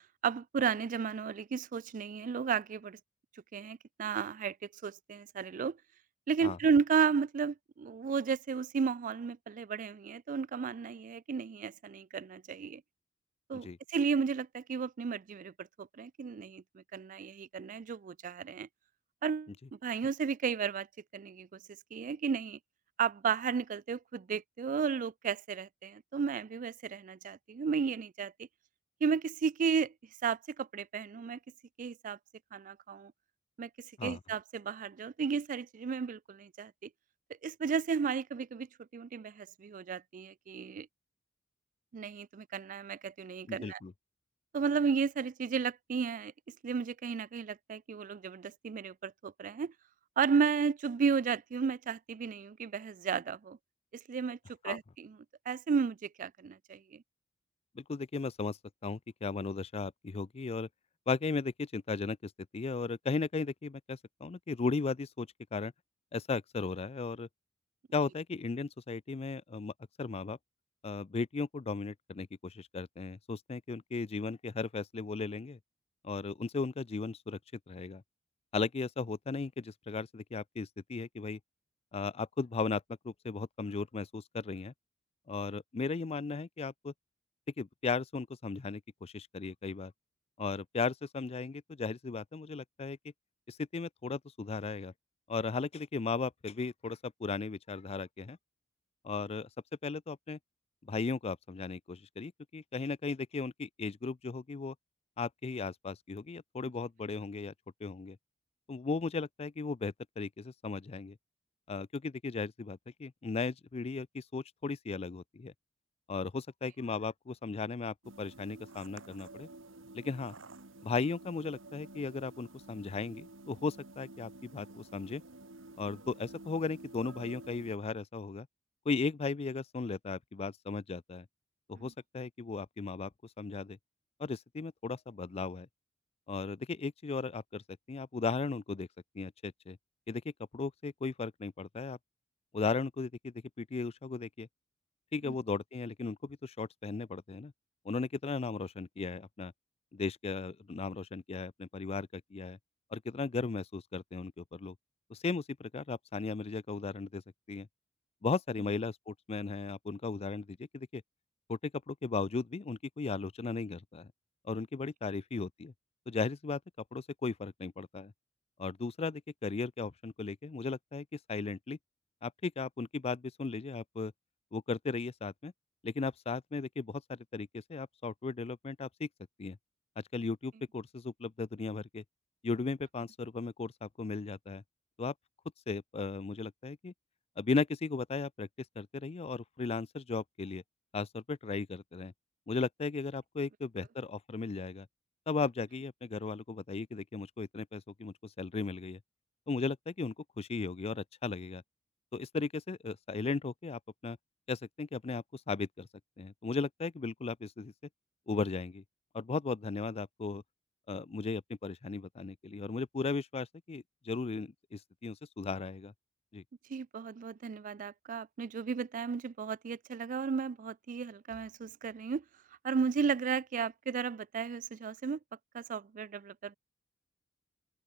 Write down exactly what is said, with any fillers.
अब पुराने ज़माने वाले की सोच नहीं है, लोग आगे बढ़ चुके हैं, कितना हाईटेक सोचते हैं सारे लोग। लेकिन हाँ, फिर उनका मतलब वो जैसे उसी माहौल में पले-बढ़े हुए हैं, तो उनका मानना ये है कि नहीं ऐसा नहीं करना चाहिए। तो जी। इसीलिए मुझे लगता है कि वो अपनी मर्ज़ी मेरे ऊपर थोप रहे हैं कि नहीं तुम्हें करना है, यही करना है जो वो चाह रहे हैं। और जी। भाइयों से भी कई बार बातचीत करने की कोशिश की है कि नहीं, आप बाहर निकलते हो खुद देखते हो लोग कैसे रहते हैं, तो मैं भी वैसे रहना चाहती हूँ। मैं ये नहीं चाहती कि मैं किसी के हिसाब से कपड़े पहनूँ, मैं किसी के हिसाब से खाना खाऊँ, मैं किसी के हाँ, हाँ। हिसाब से बाहर जाऊँ, तो ये सारी चीज़ें मैं बिल्कुल नहीं चाहती। तो इस वज़ह से हमारी कभी-कभी छोटी-मोटी बहस भी हो जाती है कि नहीं तुम्हें करना है, मैं कहती हूँ नहीं करना है। बिल्कुल। तो मतलब ये सारी चीज़ें लगती हैं, इसलिए मुझे कहीं न कहीं लगता है कि वो लोग ज़बरदस्ती मेरे ऊपर थोप रहे हैं और मैं चुप भी हो जाती हूँ, मैं चाहती भी नहीं हूँ कि बहस ज़्यादा हो, इसलिए मैं चुप हाँ, हाँ। रहती हूँ। तो ऐसे में मुझे क्या करना चाहिए? बिल्कुल, देखिए मैं समझ सकता हूँ कि क्या मनोदशा आपकी होगी और वाक़ई में देखिए चिंताजनक स्थिति है और कहीं न कहीं देखिए मैं कह सकता हूँ ना कि रूढ़िवादी सोच के कारण ऐसा अक्सर हो रहा है और क्या जी। होता है कि इंडियन सोसाइटी में अ, म अक्सर माँ-बाप अ, बेटियों को डोमिनेट करने की कोशिश करते हैं। सोचते हैं कि उनके जीवन के हर फैसले वो ले लेंगे और उनसे उनका जीवन सुरक्षित रहेगा। हालाँकि ऐसा होता नहीं कि जिस प्रकार से देखिए आपकी स्थिति है कि भई अ, आप खुद भावनात्मक रूप से बहुत कमज़ोर महसूस कर रही हैं और मेरा ये मानना है कि आप देखिए प्यार से उनको समझाने की कोशिश करिए कई बार और प्यार से समझाएँगे तो ज़ाहिर-सी बात है मुझे लगता है कि स्थिति में थोड़ा तो सुधार आएगा। और हालाँकि देखिए माँ-बाप फिर भी थोड़ा-सा पुरानी विचारधारा के हैं और सबसे पहले तो अपने भाइयों को आप समझाने की कोशिश करिए क्योंकि कहीं न कहीं देखिए उनकी एज ग्रुप जो होगी वो आपके ही आस-पास की होगी या थोड़े बहुत बड़े होंगे या छोटे होंगे। तो वो मुझे लगता है कि वो बेहतर तरीके से समझ जाएँगे। अ, क्योंकि देखिए ज़ाहिर-सी बात है कि नए ज पीढ़ी की सोच थोड़ी-सी अलग होती है और हो सकता है कि माँ-बाप को समझाने में आपको परेशानी का सामना करना पड़े। लेकिन हाँ, भाइयों का मुझे लगता है कि अगर आप उनको समझाएँगे तो हो सकता है कि आपकी बात वो समझें और दो ऐसा तो होगा नहीं कि दोनों भाइयों का ही व्यवहार ऐसा होगा। कोई एक भाई भी अगर सुन लेता है, आपकी बात समझ जाता है, तो हो हुँ, सकता है कि वो आपके माँ-बाप को समझा दे और स्थिति में थोड़ा-सा बदलाव आए। और देखिए एक चीज़ और आप कर सकती हैं, आप उदाहरण उनको देख सकती हैं अच्छे-अच्छे, कि देखिए कपड़ों से कोई फ़र्क नहीं पड़ता है। आप उदाहरण को देखिए देखिए पीटी उषा को देखिए, ठीक है हुँ, वो दौड़ती हैं लेकिन उनको भी तो शॉर्ट्स पहनने पड़ते हैं ना। उन्होंने कितना नाम रोशन किया है, अपना देश का नाम रोशन किया है, अपने परिवार का किया है और कितना गर्व महसूस करते हैं उनके ऊपर लोग। तो सेम उसी प्रकार आप सानिया मिर्ज़ा का उदाहरण दे सकती हैं। बहुत सारी महिला स्पोर्ट्समैन हैं, आप उनका उदाहरण दीजिए कि देखिए, छोटे कपड़ों के बावजूद भी उनकी कोई आलोचना नहीं करता है और उनकी बड़ी तारीफ़ ही होती है। तो ज़ाहिर-सी बात है कपड़ों से कोई फ़र्क नहीं पड़ता है। और दूसरा देखिए करियर के ऑप्शन को लेके मुझे लगता है कि साइलेंटली आप ठीक है, आप उनकी बात भी सुन लीजिए, आप वो करते रहिए साथ में, लेकिन आप साथ में देखिए बहुत सारे तरीके से आप सॉफ्टवेयर डेवलपमेंट आप सीख सकती हैं। आजकल यूट्यूब पे जी, कोर्सेज़ उपलब्ध है दुनिया भर के, यूडमी पे ₹पाँच सौ रुपए में कोर्स आपको मिल जाता है। तो आप खुद से अ, मुझे लगता है कि अ, बिना किसी को बताए आप प्रैक्टिस करते रहिए और फ्रीलांसर जॉब के लिए ख़ास तौर पे ट्राई करते रहें। मुझे लगता है कि अगर आपको एक बिल्कुल। बेहतर ऑफ़र मिल जाएगा, तब आप जाके ये अपने घरवालों को बताइए कि देखिए मुझको इतने पैसों की मुझको सैलरी मिल गई है। तो मुझे लगता है कि उनको खुशी ही होगी और अच्छा लगेगा। तो इस तरीके से अ, साइलेंट होके आप अपना कह सकते हैं कि अपने आप को साबित कर सकते हैं। तो मुझे लगता है कि बिल्कुल आप इस स्थिति से उभर जाएँगी और बहुत-बहुत धन्यवाद आपको अ, मुझे अपनी परेशानी बताने के लिए और मुझे पूरा विश्वास है कि ज़रूर इन स्थितियों से सुधार आएगा। जी। जी, बहुत-बहुत धन्यवाद आपका। आपने जो भी बताया मुझे बहुत ही अच्छा लगा और मैं बहुत ही हल्का महसूस कर रही हूँ और मुझे लग रहा है कि आपके द्वारा बताए हुए सुझाव से मैं पक्का सॉफ्टवेयर डेवलपर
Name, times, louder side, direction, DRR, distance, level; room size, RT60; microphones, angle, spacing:
voice 1, 0.2-3.0 3.5-4.6 4.8-5.8 6.3-12.8 13.5-18.7 19.2-20.9 21.1-21.5 21.9-22.6 23.0-28.3 29.0-29.9 30.2-31.4 31.8-32.2 32.5-33.1 33.6-33.7 34.0-36.9 37.4-38.7 38.9-40.9 41.9-43.8 44.5-46.3 46.6-49.7 50.2-53.6 54.1-54.4 54.6-55.2 55.5-57.0 125.9-126.0 145.3-145.4 216.7-222.2 222.6-225.2 225.5-226.5, right 6 dB, 40° right, 0.3 m, -33 dB
voice 2, 43.5-43.9 54.6-54.8 57.8-58.6 58.8-60.7 61.1-65.7 66.1-67.3 67.9-69.7 70.0-70.4 70.8-75.6 76.0-77.4 77.7-78.0 78.5-81.4 81.9-84.7 85.3-86.9 87.6-89.9 90.4-93.0 93.5-94.9 95.3-98.4 99.0-99.5 99.8-100.4 100.8-104.7 105.2-107.5 107.8-108.2 108.7-111.2 111.7-115.5 116.1-119.5 119.9-120.3 120.8-125.2 125.8-128.5 128.9-131.3 131.7-133.1 133.4-133.8 134.2-135.7 136.3-137.6 137.9-138.9 139.1-139.8 140.1-142.0 142.5-144.5 145.1-147.5 147.9-149.5 149.9-152.6 152.9-154.7 155.1-157.2 157.5-157.7 158.2-161.0 161.5-164.1 164.4-165.7 166.1-166.6 166.9-168.1 168.6-171.8 172.2-174.1 174.5-175.5 175.8-179.1 179.4-179.6 180.0-182.0 182.4-184.6 185.0-185.1 185.7-186.9 187.4-188.5 188.8-190.6 190.9-192.1 192.5-194.9 195.3-199.0 199.5-201.6 202.1-204.2 204.5-205.9 206.2-207.7 208.3-208.8 209.1-210.4 210.9-215.9 216.3-216.4, left 4 dB, 30° left, 0.4 m, -36 dB
sound 1, 118.0-127.8, right 2 dB, 85° right, 2.6 m, -51 dB
open air
head